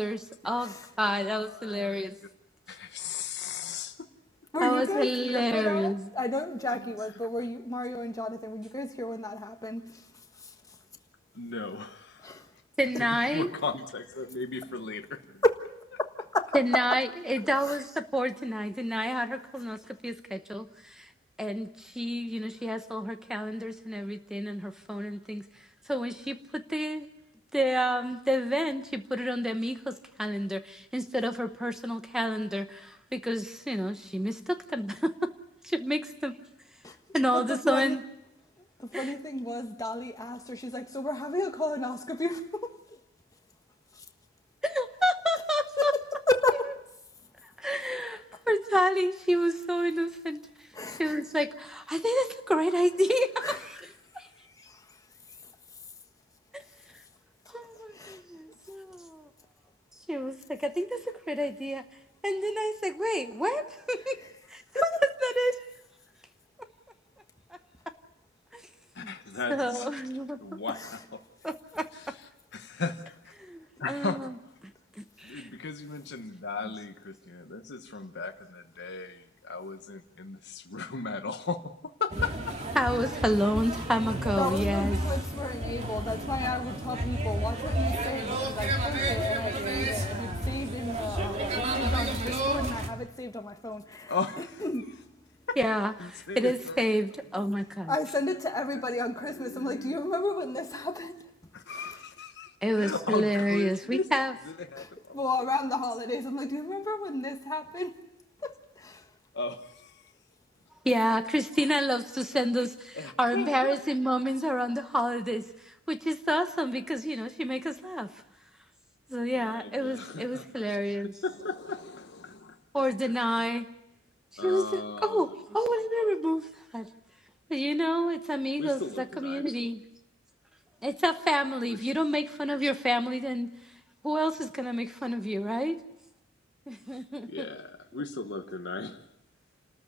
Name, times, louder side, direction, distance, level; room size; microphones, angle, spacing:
voice 1, 0.0-2.1 4.6-6.0 12.8-13.5 16.5-19.8 20.0-21.1 21.4-25.4 25.9-27.1 27.5-35.3 35.6-36.4 37.1-38.0 38.9-39.0 44.6-45.9 47.6-50.4 51.0-53.8 54.1-54.3 56.5-56.6 57.5-59.3 60.1-61.8 62.2-64.2 64.5-64.9 65.2-65.6 68.5-68.6 69.0-69.1 69.5-70.4 71.4-71.9 73.4-74.2 75.0-75.4 82.8-85.0 95.6-97.9 102.6-104.3 110.8-115.4 115.9-118.1 119.1-121.1 122.7-123.7 124.4-124.6 125.0-126.5 126.7-126.9 127.5-129.8 130.8-133.5 134.0-135.8 136.7-137.5, equal, 5° right, 0.9 m, -29 dB
voice 2, 1.1-2.1 2.7-4.1 6.7-6.8 11.3-12.5 13.0-15.4 68.9-70.0 70.4-71.2 71.9-73.3 73.8-74.6 75.2-82.6 85.5-86.1 94.1-94.6 95.5-95.6 96.0-96.8 97.4-97.5 98.7-98.8 99.2-100.0 101.5-104.1 104.4-105.2 105.7-105.8 109.3-110.1 112.9-113.8 119.3-120.8 121.0-122.6 123.4-123.5 124.4-125.3 128.6-129.5 131.7-131.9 137.3-139.0, left 4 dB, 60° left, 1.1 m, -37 dB
voice 3, 4.5-10.1 10.3-10.8 12.2-12.5 15.4-15.6 16.0-16.8 17.3-17.8 36.8-37.0 37.3-38.0 38.8-43.0 43.9-44.0 45.8-46.8 50.7-51.1 53.4-53.6 54.4-55.0 55.3-55.5 57.9-58.2 64.0-64.3 64.7-65.0 73.8-73.9 84.4-94.1 94.6-95.0 97.9-101.3 101.7-101.9 104.8-104.9 105.1-108.0 108.4-109.1, left 2 dB, 20° left, 1.4 m, -33 dB
sound 1, 82.1-92.9, right 1 dB, 35° right, 2.5 m, -31 dB
29.0 x 13.5 x 9.7 m
head